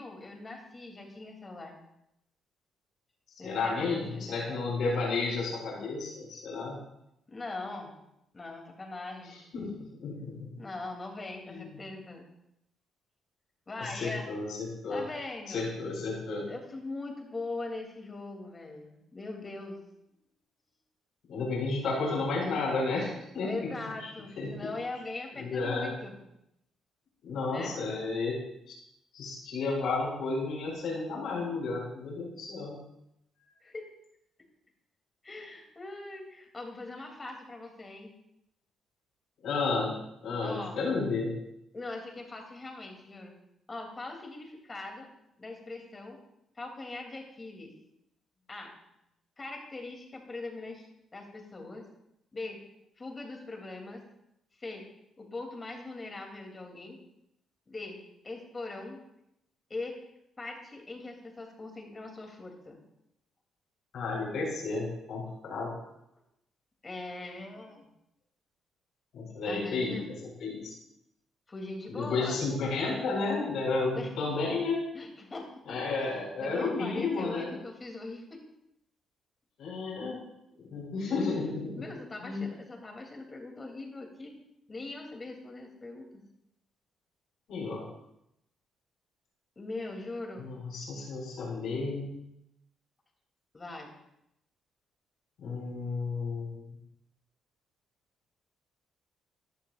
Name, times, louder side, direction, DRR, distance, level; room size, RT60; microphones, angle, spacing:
voice 1, 0.0-1.8 3.4-4.4 7.3-8.0 8.3-9.3 10.6-12.3 13.7-14.3 14.9-15.7 16.5-19.8 23.4-26.2 27.4-27.8 33.6-33.9 35.2-38.1 40.4-40.8 41.7-43.3 43.7-45.1 45.4-46.2 46.6-47.7 48.5-48.7 49.4-50.9 51.1-51.9 52.3-52.6 53.0-54.0 54.6-54.8 55.2-57.0 57.7-58.0 58.2-59.0 59.7-59.9 60.4-62.8 66.8-67.9 69.4-70.1 71.5-72.4 73.9-74.1 74.9-78.4 81.0-81.2 81.8-84.3 84.7-86.1 89.6-90.5 91.0-91.1 93.5-93.9, left 2 dB, 30° left, 1 dB, 2.9 m, -41 dB
voice 2, 3.4-6.8 9.3-9.4 9.7-10.5 11.5-11.8 13.8-15.0 15.5-16.5 21.3-23.7 24.0-24.7 25.4-25.9 27.2-28.4 28.7-28.8 29.1-32.8 39.4-40.0 40.2-41.4 63.9-65.7 69.1-70.1 70.4-70.7 71.9-74.8 75.7-77.5 79.6-80.2 80.6-81.7 82.2-82.5 87.5-87.8 90.4-92.1 95.4-96.6, left 3 dB, 75° left, -4 dB, 4.7 m, -32 dB
15.0 x 11.0 x 2.5 m, 0.82 s
cardioid pair, 90°, 0 cm